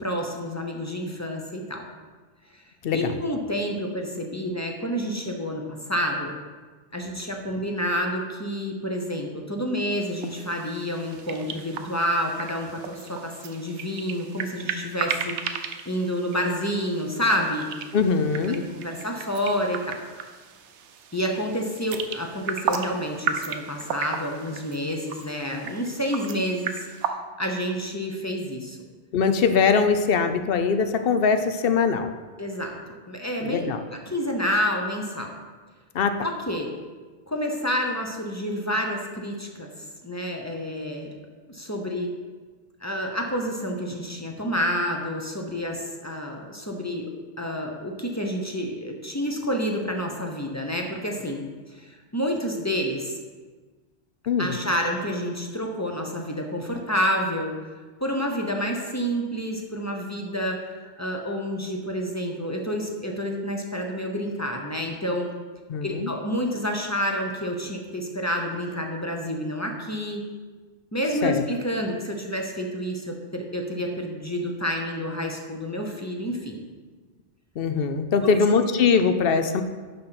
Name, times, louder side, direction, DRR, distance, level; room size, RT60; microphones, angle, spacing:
voice 1, 0.0-1.9 2.5-2.6 2.9-6.3 6.9-15.4 15.9-17.7 18.5-20.0 21.1-28.8 32.4-32.8 33.1-35.3 36.2-36.7 37.3-39.7 40.0-41.1 41.5-42.1 42.8-47.1 47.4-53.2 54.4-57.6 58.0-65.3 65.8-70.2 70.9-76.6 78.2-78.3, equal, 15° left, 1 dB, 0.7 m, -29 dB
sound 1, 10.0-27.1, right 7 dB, 70° right, 0.9 m, -35 dB
voice 2, 17.9-18.6 29.1-32.1 33.4-33.8 35.9-36.1 54.3-54.6 65.7-66.1 71.2-71.4 77.6-79.6, left 5 dB, 60° left, 8 dB, 0.7 m, -22 dB
10.5 x 3.8 x 5.8 m, 1.4 s
omnidirectional pair, 1.3 m